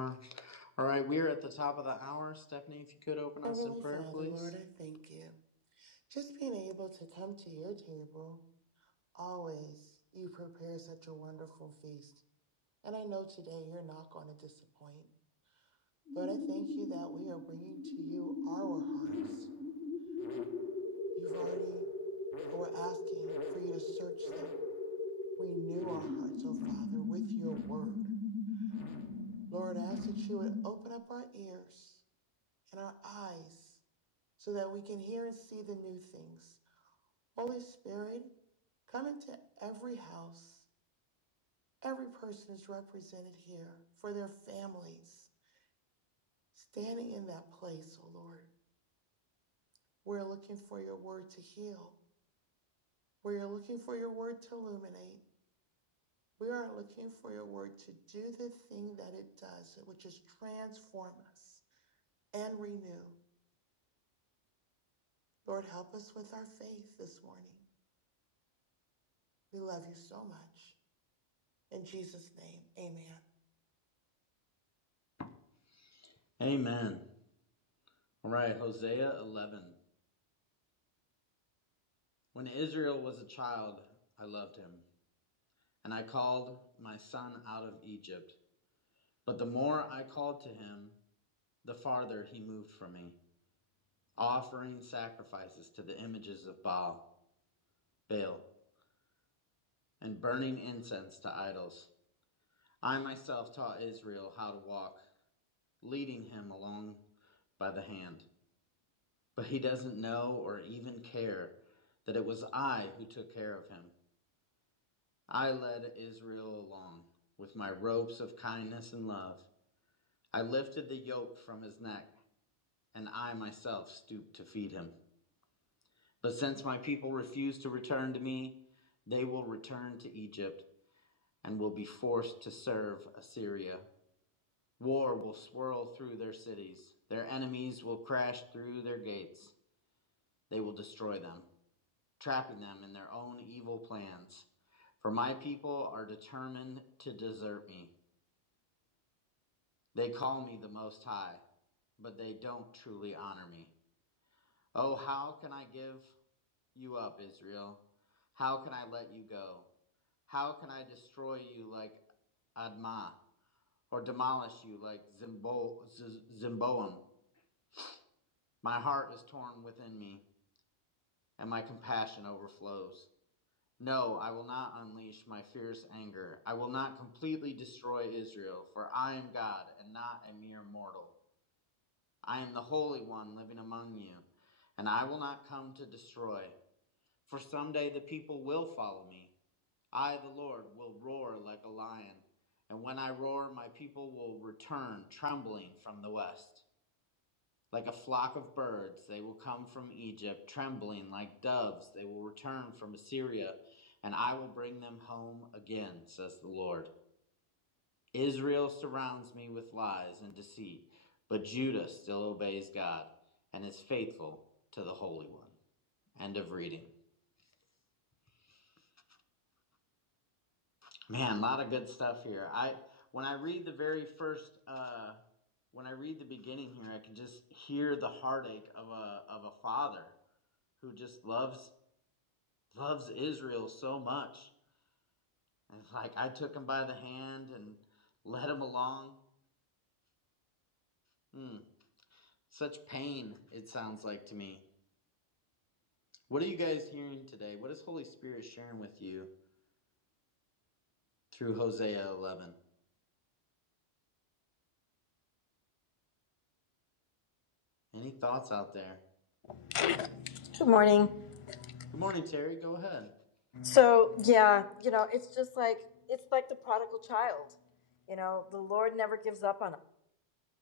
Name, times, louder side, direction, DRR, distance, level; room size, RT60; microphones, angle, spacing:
voice 1, 0.0-4.5 75.2-75.3 75.9-76.1 76.4-77.0 78.2-79.7 82.3-83.8 84.2-84.8 85.8-88.2 89.3-90.9 91.6-93.1 94.2-97.0 98.1-98.4 100.0-101.9 102.8-104.9 105.8-107.0 107.6-108.2 109.4-111.5 112.1-113.9 115.3-117.0 117.4-119.4 120.3-122.0 122.9-124.9 126.2-128.5 129.1-130.5 131.4-133.8 134.8-139.5 140.5-141.5 142.2-144.4 144.8-147.9 149.9-151.4 152.0-153.7 154.7-156.0 156.8-157.7 158.4-159.6 160.3-161.9 162.6-163.1 163.9-167.0 167.7-168.0 168.6-170.2 171.4-173.0 173.8-181.1 182.2-184.2 184.8-186.5 187.3-189.3 189.9-192.2 192.7-196.5 197.7-206.9 208.1-213.0 213.5-214.4 214.7-215.5 216.2-216.9 220.8-225.2 225.7-230.1 230.8-231.7 232.7-234.5 235.7-237.7 238.2-239.1 241.3-241.6 242.1-242.3 242.5-244.6 246.3-249.3 251.3-252.5 257.9-259.0 261.9-263.1, left 3 dB, 15° left, 9 dB, 0.8 m, -39 dB
voice 2, 3.4-5.4 5.8-8.4 9.1-12.1 12.8-15.0 16.1-19.5 21.2-21.8 22.5-24.6 25.4-28.1 28.6-28.7 29.5-32.0 32.7-33.8 34.4-36.6 37.4-38.3 38.9-40.6 41.8-45.3 46.6-48.5 50.0-51.9 53.2-55.2 56.4-61.6 62.3-63.2 65.5-67.6 69.5-70.7 71.7-73.2, right 4 dB, 40° right, 10 dB, 1.1 m, -45 dB
sound 1, 16.1-30.9, left 3 dB, 85° left, 1.8 m, -39 dB
voice 3, 259.5-262.0 263.5-265.8 266.1-267.5 268.1-269.8, left 9 dB, 55° left, 15 dB, 0.3 m, -28 dB
18.0 x 8.3 x 3.7 m, 0.74 s
omnidirectional pair, 1.2 m